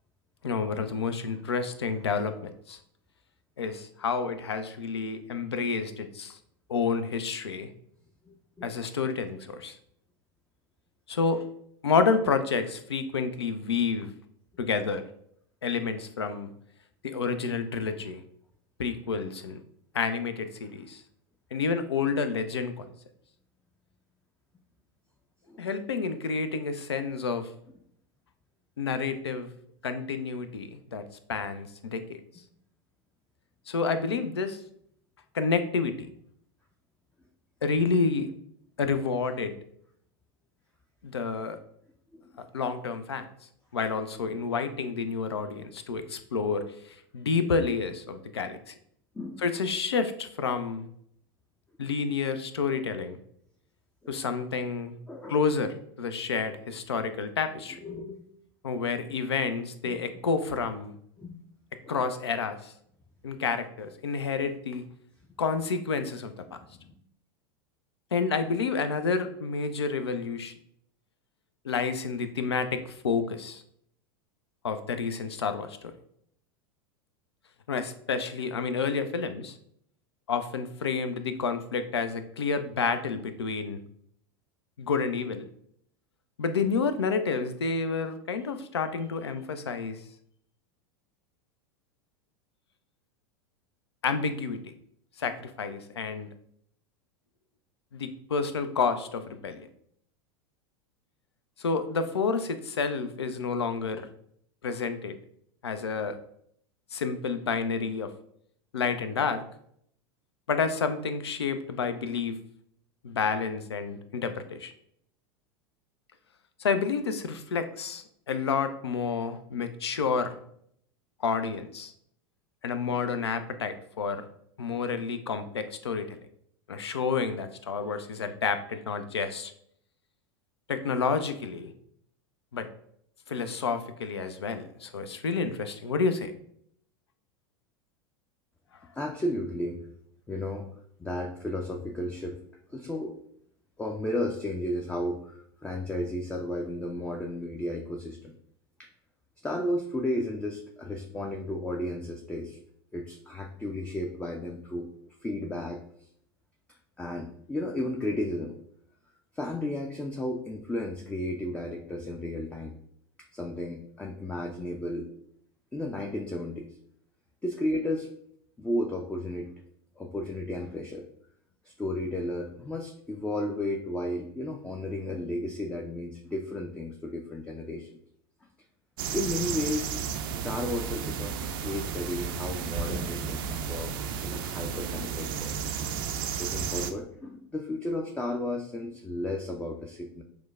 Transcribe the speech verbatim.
You know, one of the most interesting developments is how it has really embraced its own history as a storytelling source. So, modern projects frequently weave together elements from the original trilogy, prequels, and animated series, and even older legend concepts, helping in creating a sense of narrative continuity that spans decades. So, I believe this connectivity really rewarded the long term fans while also inviting the newer audience to explore deeper layers of the galaxy. So it's a shift from linear storytelling to something closer to the shared historical tapestry, where events they echo from across eras and characters inherit the consequences of the past. And I believe another major revolution lies in the thematic focus of the recent Star Wars story. You know, especially, I mean, earlier films often framed the conflict as a clear battle between good and evil. But the newer narratives, they were kind of starting to emphasize ambiguity, sacrifice, and the personal cost of rebellion. So the force itself is no longer presented as a simple binary of light and dark, but as something shaped by belief, balance, and interpretation. So I believe this reflects a lot more mature audience and a modern appetite for morally complex storytelling, you know, showing that Star Wars is adapted not just technologically but philosophically as well. So it's really interesting. What do you say? Absolutely. You know, that philosophical shift also uh, mirrors changes how franchisees survive in the modern media ecosystem. Star Wars today isn't just responding to audiences' taste, it's actively shaped by them through feedback and, you know, even criticism. Fan reactions how influence creative directors in real time, something unimaginable in the nineteen seventies. This creates both opportunity, opportunity and pressure. Storyteller must evaluate while you know honoring a legacy that means different things to different generations. In many ways, Star Wars has become a case study in how modern business works in a hyper-connected world. Looking forward, the future of Star Wars seems less about a signal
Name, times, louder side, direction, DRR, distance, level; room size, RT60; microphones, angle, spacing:
voice 1, 0.4-2.3 2.7-2.8 3.6-6.4 6.7-7.7 8.6-9.8 11.1-11.4 11.8-14.1 14.6-15.0 15.6-16.5 17.0-18.2 18.8-19.6 19.9-21.0 21.5-22.9 25.6-27.5 28.8-29.5 29.8-32.2 33.7-34.6 35.3-36.1 37.6-38.3 38.8-39.6 41.0-41.6 42.5-43.3 43.7-48.7 49.4-50.9 51.8-53.2 54.1-55.0 55.3-57.8 58.6-60.9 61.9-62.7 63.2-64.9 65.4-66.6 68.1-70.5 71.6-73.6 74.6-75.9 77.7-79.6 80.3-83.8 84.8-85.5 86.4-90.0 94.0-94.7 95.2-96.3 97.9-99.7 101.6-104.1 104.6-105.2 105.6-106.2 106.9-108.1 108.7-109.4 110.5-112.4 113.0-114.7 116.6-120.4 121.2-121.9 122.6-124.3 124.6-126.2 126.7-129.5 130.7-131.7 132.5-132.7 133.3-136.3, left 5 dB, 80° left, 10 dB, 0.4 m, -29 dB
voice 2, 8.3-8.7 25.5-25.7 42.1-42.3 49.1-49.5 54.0-54.1 55.1-55.4 57.7-58.2 59.8-60.0 61.2-61.4 61.8-62.0 66.7-66.9 139.0-139.8 140.3-140.7 141.0-142.4 142.7-143.1 143.8-148.3 148.8-148.9 149.4-152.6 152.9-155.8 157.0-158.6 159.3-162.8 163.3-165.1 165.7-166.7 167.4-168.1 168.6-169.5 170.0-171.1 171.6-177.9 179.1-179.9 180.4-183.9 184.2-185.6 186.4-190.2, left 1 dB, 10° left, 2 dB, 0.4 m, -33 dB
sound 1, 179.0-186.9, right 7 dB, 55° right, 0.4 m, -33 dB
5.9 x 2.2 x 2.4 m, 0.67 s
figure-of-eight pair, 85°, 14 cm